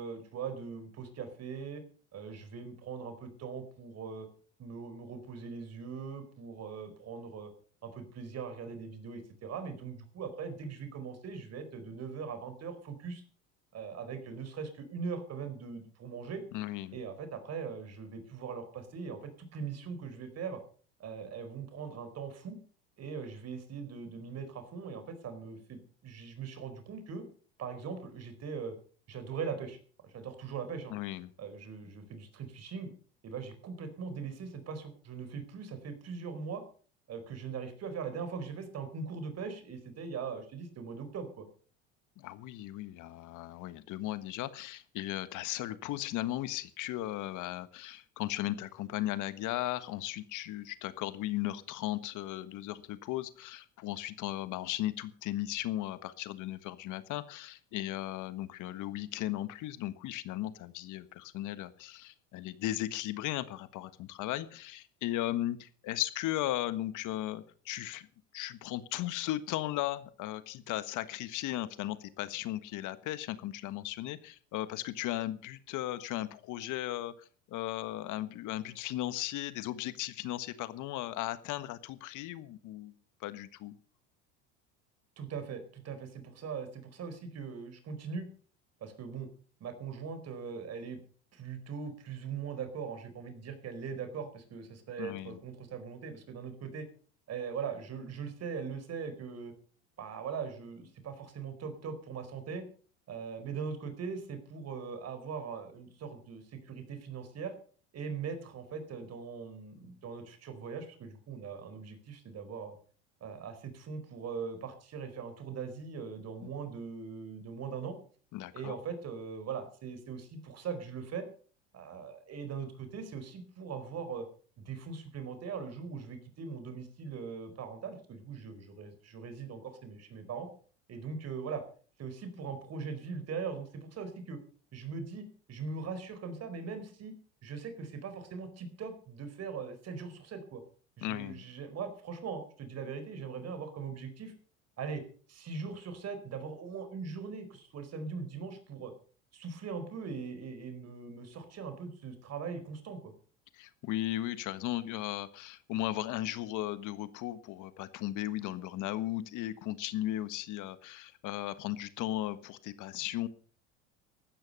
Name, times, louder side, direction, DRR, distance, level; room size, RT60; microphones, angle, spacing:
voice 1, 0.0-1.8 2.1-4.3 4.6-7.5 7.8-13.2 13.7-16.4 16.9-20.6 21.0-22.6 23.0-27.3 27.6-28.8 29.1-30.9 31.4-32.9 33.2-36.6 37.1-41.5 85.2-88.3 88.8-89.3 89.6-91.0 91.3-96.9 97.3-99.5 100.0-102.7 103.1-107.5 107.9-112.8 113.2-118.0 118.5-121.3 121.7-124.3 124.6-130.5 130.9-131.6 132.0-134.4 134.7-137.1 137.4-140.6 141.0-144.3 144.8-145.0 145.3-148.9 149.3-153.1, right 5 dB, 45° right, 10 dB, 4.6 m, -40 dB
voice 2, 16.5-17.0 30.9-31.3 42.2-68.1 68.3-82.9 83.2-83.7 95.0-95.4 116.4-116.5 118.3-118.8 141.0-141.4 153.5-163.3, left 14 dB, 55° left, 14 dB, 1.5 m, -36 dB
15.0 x 12.5 x 5.5 m, 0.42 s
hypercardioid pair, 90°, 35 cm